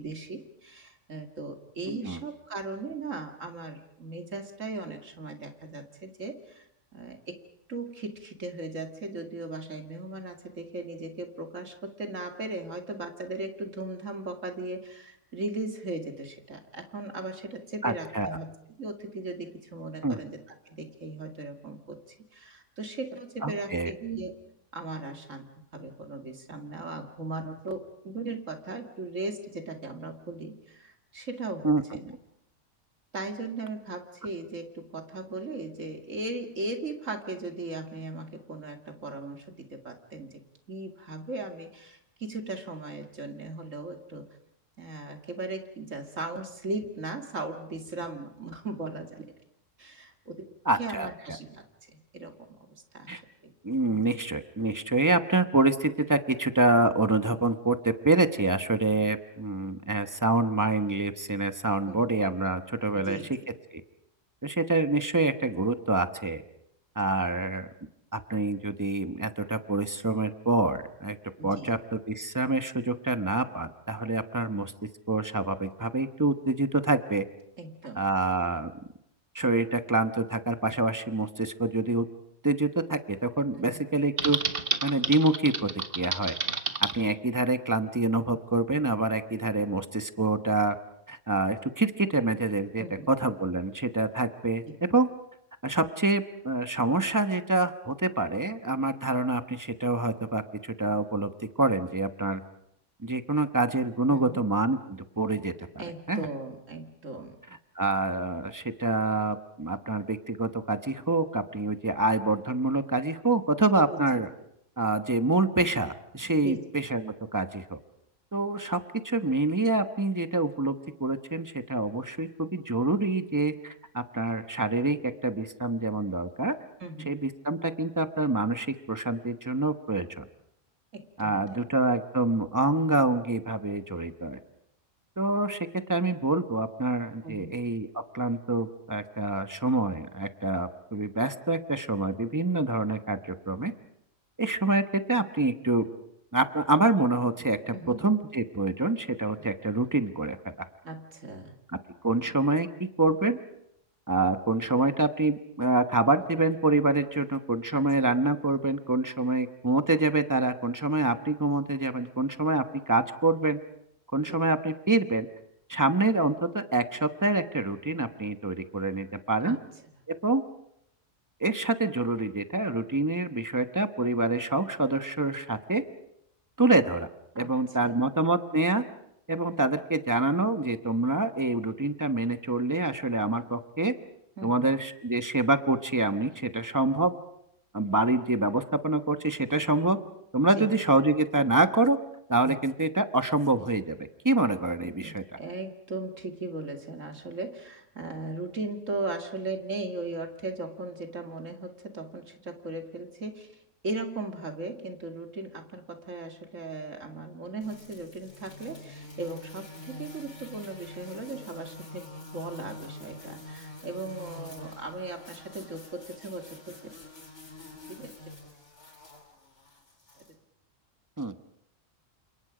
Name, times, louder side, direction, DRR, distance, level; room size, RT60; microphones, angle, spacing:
voice 1, 0.0-6.7 6.9-7.4 7.7-22.0 22.3-24.3 24.7-25.5 25.7-32.1 33.1-40.4 40.7-44.3 44.8-49.3 49.8-50.5 50.8-53.5 61.8-62.1 62.9-63.3 71.4-71.8 77.6-78.1 83.5-83.9 92.8-93.1 104.1-104.4 105.8-107.4 113.9-114.2 116.4-116.6 126.8-127.2 130.9-131.6 137.2-137.6 147.7-148.1 150.8-151.6 157.7-157.9 164.2-164.4 169.4-169.6 177.3-177.5 177.8-178.0 184.4-184.7 190.5-190.7 192.4-192.6 195.0-217.0 217.9-218.3 220.2-220.3, right 2 dB, 70° right, 4 dB, 2.7 m, -38 dB
voice 2, 1.9-2.2 17.8-18.4 20.0-20.2 23.4-23.9 31.6-31.8 50.7-51.1 53.1-53.2 53.6-63.2 63.7-63.8 64.4-66.4 67.0-67.7 68.1-71.2 71.4-74.7 75.1-77.2 77.9-78.7 79.3-82.0 82.4-84.4 84.8-85.7 86.0-86.3 86.8-90.7 91.1-94.6 94.9-95.1 95.6-101.3 101.6-102.4 103.0-106.3 107.8-114.3 114.8-117.8 118.3-118.8 119.0-126.5 127.1-130.2 131.2-134.4 135.2-137.9 138.1-143.7 144.4-145.9 146.3-147.7 148.0-150.5 152.0-152.7 153.0-153.4 154.1-163.6 164.1-165.3 165.7-169.6 170.1-170.4 171.4-175.8 176.6-177.1 177.4-178.8 179.3-183.9 184.4-187.1 187.7-190.0 190.3-192.0 192.3-194.0 194.2-195.2 221.2-221.3, right 2 dB, 15° right, 9 dB, 1.1 m, -26 dB
Typing, 84.2-86.9, right 4 dB, 45° right, 1.5 m, -30 dB
sound 1, 207.6-220.3, left 1 dB, 60° left, 3.9 m, -46 dB
29.5 x 27.0 x 5.1 m, 0.75 s
omnidirectional pair, 1.4 m